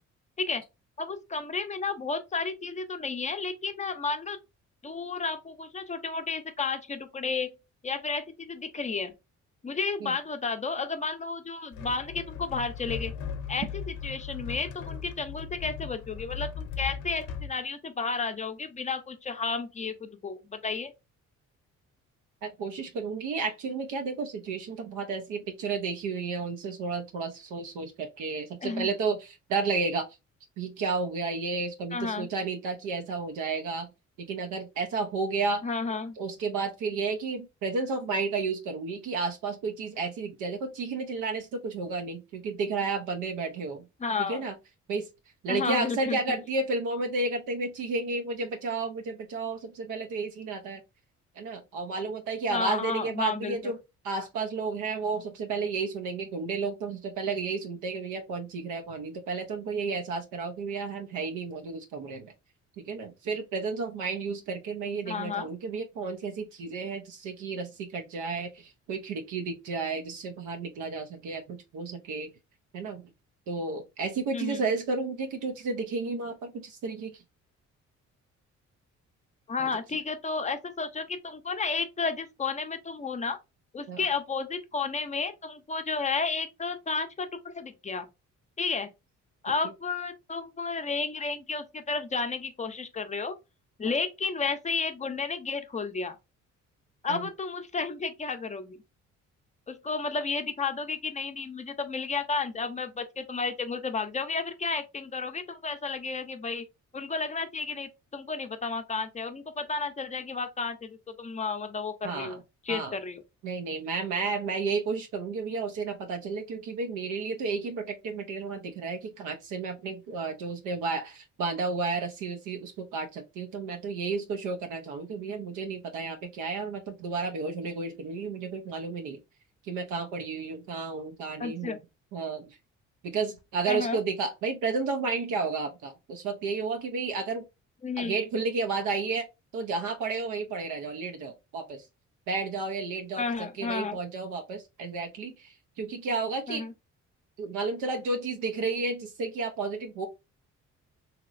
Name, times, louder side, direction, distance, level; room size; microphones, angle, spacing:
voice 1, 1.0-4.4 4.8-7.5 7.8-9.1 9.6-13.1 13.5-13.7 14.0-20.9 28.6-28.9 31.9-32.3 35.6-36.2 44.0-44.4 45.5-46.2 52.5-53.7 65.1-65.5 74.3-74.6 79.5-83.4 83.7-88.1 88.6-88.9 89.4-93.3 93.8-96.2 97.0-98.8 99.7-106.6 106.9-112.4 112.7-113.2 131.4-131.8 133.7-134.0 137.8-138.2 143.2-144.0 146.5-146.7, left 4 dB, 25° left, 0.5 m, -32 dB
sound 1, 11.7-17.5, left 6 dB, 80° left, 0.5 m, -38 dB
voice 2, 22.4-30.1 30.6-33.9 34.2-35.6 36.2-43.8 44.3-44.5 44.9-45.1 45.4-50.8 51.4-53.8 54.0-62.3 62.9-72.3 72.7-73.0 73.5-77.2 79.6-79.7 83.9-84.0 93.8-93.9 97.1-97.2 112.0-112.4 112.7-112.9 113.4-129.2 129.6-131.8 132.1-132.6 133.0-137.4 138.0-139.3 139.5-141.9 142.3-143.2 143.6-146.7 147.4-150.1, right 4 dB, 90° right, 0.5 m, -32 dB
3.0 x 2.8 x 2.4 m
cardioid pair, 90°, 30 cm